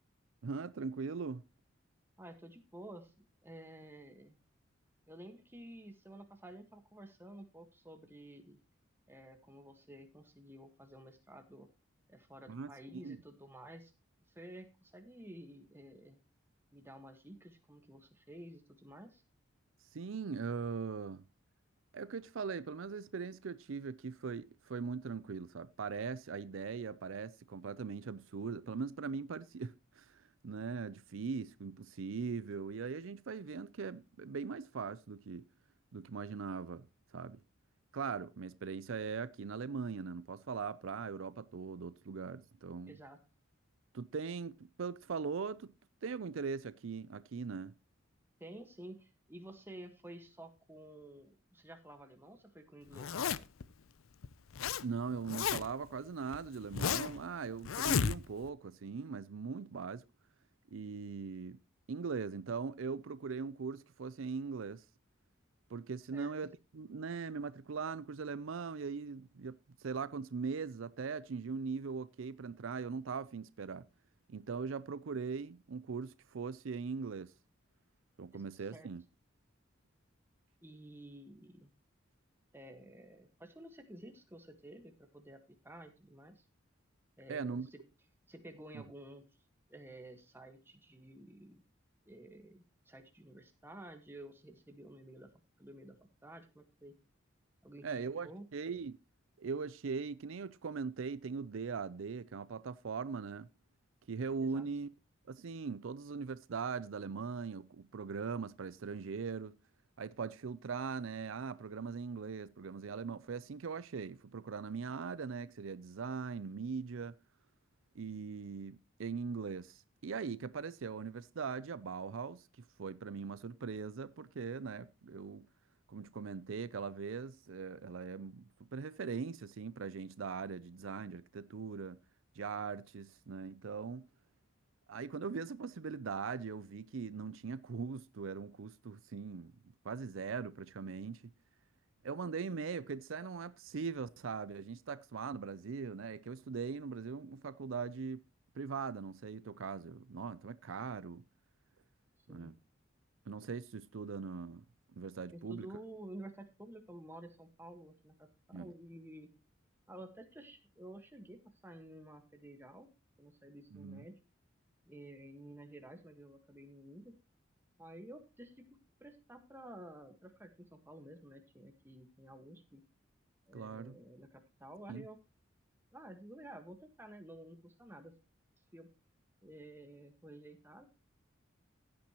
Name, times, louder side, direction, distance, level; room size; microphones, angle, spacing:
voice 1, 0.4-1.4 12.5-13.2 19.9-21.2 21.9-35.4 35.9-36.9 37.1-37.4 37.9-43.0 43.9-45.7 46.0-47.7 54.8-60.0 60.7-61.6 61.9-64.8 65.7-73.9 74.3-77.3 78.2-79.0 87.3-87.7 88.7-88.8 97.8-99.0 99.4-103.5 104.1-104.9 105.3-109.6 110.0-117.1 118.0-122.5 122.8-125.5 125.9-132.0 132.4-134.1 134.9-139.5 139.8-141.2 142.0-148.2 148.5-151.2 152.3-152.5 153.3-154.6 154.9-155.7 158.5-158.7 163.7-164.0 173.5-174.0 174.9-175.1, right 5 dB, 75° right, 0.5 m, -40 dB
voice 2, 2.2-4.4 5.1-8.6 9.1-11.7 12.1-13.9 14.3-16.2 16.7-19.2 42.8-43.2 48.4-53.4 66.1-66.3 78.3-78.9 80.6-81.7 82.5-86.4 87.2-87.8 88.3-89.3 89.7-91.6 92.0-95.3 95.6-97.0 97.6-98.5 104.4-104.7 152.2-152.5 155.3-159.3 159.9-162.9 163.2-164.1 164.8-167.2 167.8-168.7 169.0-172.8 173.5-175.2 175.9-178.1 178.7-178.9 179.4-180.9, right 1 dB, 10° right, 1.5 m, -52 dB
Zipper (clothing), 52.9-53.6 54.2-54.8 55.1-55.8 56.3-57.2 57.7-58.5, left 7 dB, 85° left, 0.5 m, -33 dB
15.5 x 8.8 x 3.0 m
head